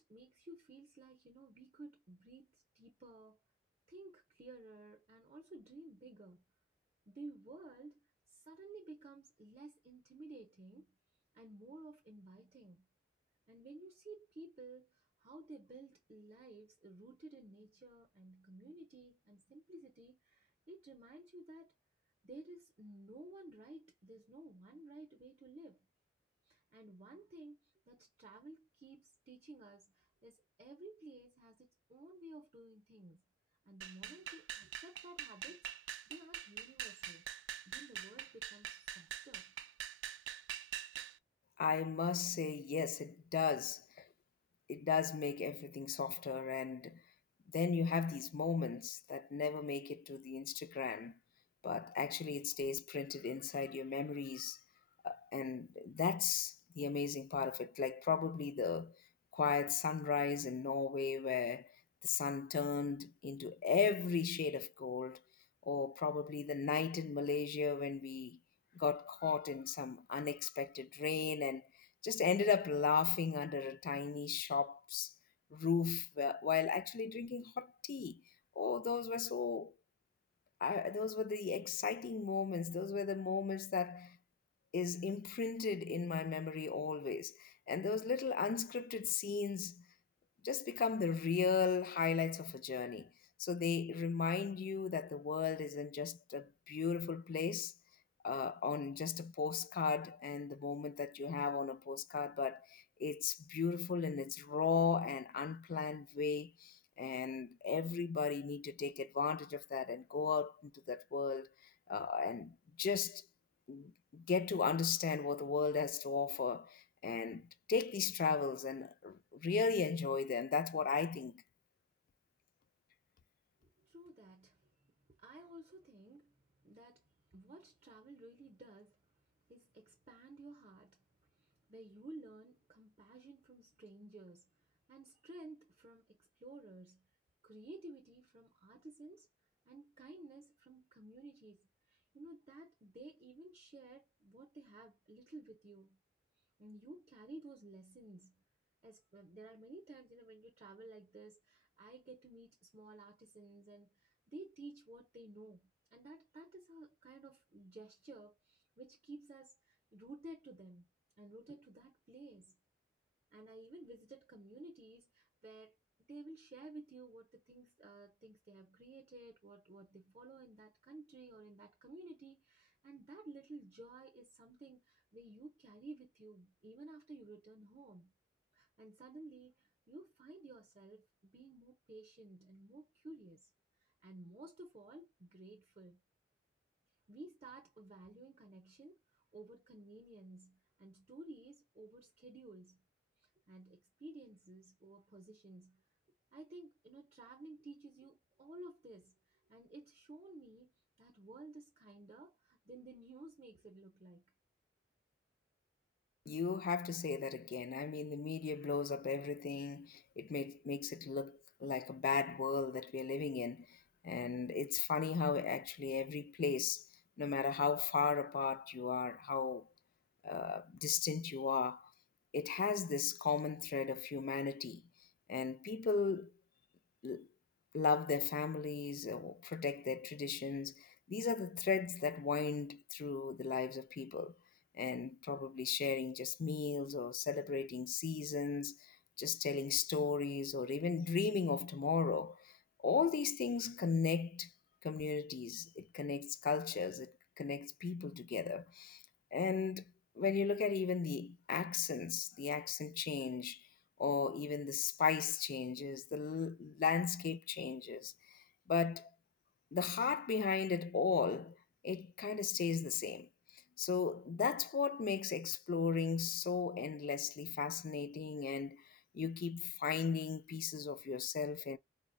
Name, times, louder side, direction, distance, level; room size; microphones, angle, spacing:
voice 1, 0.0-3.4 3.9-6.4 7.1-11.0 11.3-12.9 13.5-21.7 22.2-25.9 26.5-33.2 33.7-37.3 37.7-39.5 123.6-124.7 125.1-126.3 126.6-129.1 129.5-131.0 131.3-134.5 134.9-137.1 137.4-139.3 139.7-146.0 146.6-148.4 148.8-160.9 161.2-162.6 163.3-165.7 166.1-178.1 178.5-183.5 183.8-186.0 187.1-192.8 193.2-195.8 196.3-200.7 201.0-204.3, right 2 dB, 35° right, 0.6 m, -55 dB
sound 1, 33.8-41.2, right 10 dB, 85° right, 0.3 m, -45 dB
voice 2, 41.6-43.8 44.7-47.0 47.5-51.2 51.6-54.6 55.0-59.0 59.3-61.7 62.0-65.2 65.7-68.4 68.7-71.7 72.0-75.1 75.5-78.2 78.6-79.7 80.6-84.2 84.7-89.8 90.4-93.1 93.4-97.7 98.2-111.5 111.9-113.2 113.7-121.4 206.3-213.7 214.0-216.8 217.2-219.7 220.2-221.9 222.3-224.8 225.3-226.3 227.0-227.3 227.7-234.3 234.7-242.5 242.8-244.5 244.8-249.0 249.3-249.8 250.2-253.6 254.0-258.1 258.7-259.1 259.7-261.6 261.8-263.3 263.8-268.8 269.1-271.8, left 6 dB, 50° left, 0.3 m, -36 dB
4.7 x 2.1 x 2.5 m
head